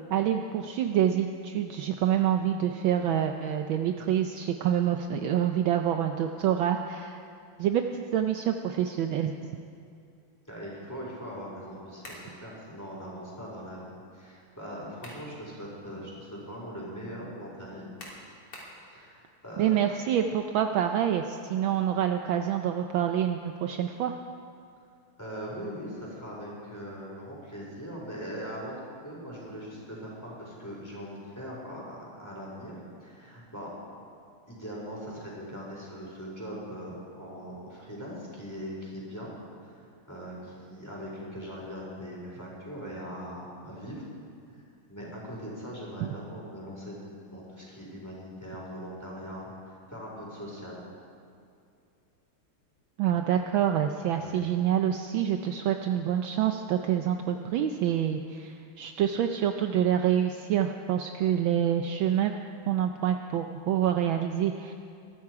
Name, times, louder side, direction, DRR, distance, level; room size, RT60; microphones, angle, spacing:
voice 1, 0.1-7.2 7.6-9.3 19.6-24.1 46.0-46.1 53.0-62.3 62.7-64.7, right 10 dB, 70° right, 5 dB, 1.4 m, -27 dB
voice 2, 10.4-17.9 18.9-19.9 25.2-28.7 29.0-33.7 34.5-39.3 39.6-44.0 44.5-44.6 44.9-50.8 54.2-54.4, equal, 5° left, -5 dB, 4.6 m, -41 dB
sound 1, 12.0-12.3 14.7-15.3 15.8-15.9 18.0-18.8, left 1 dB, 85° left, 4.0 m, -45 dB
22.0 x 13.5 x 4.8 m, 2.5 s
omnidirectional pair, 2.4 m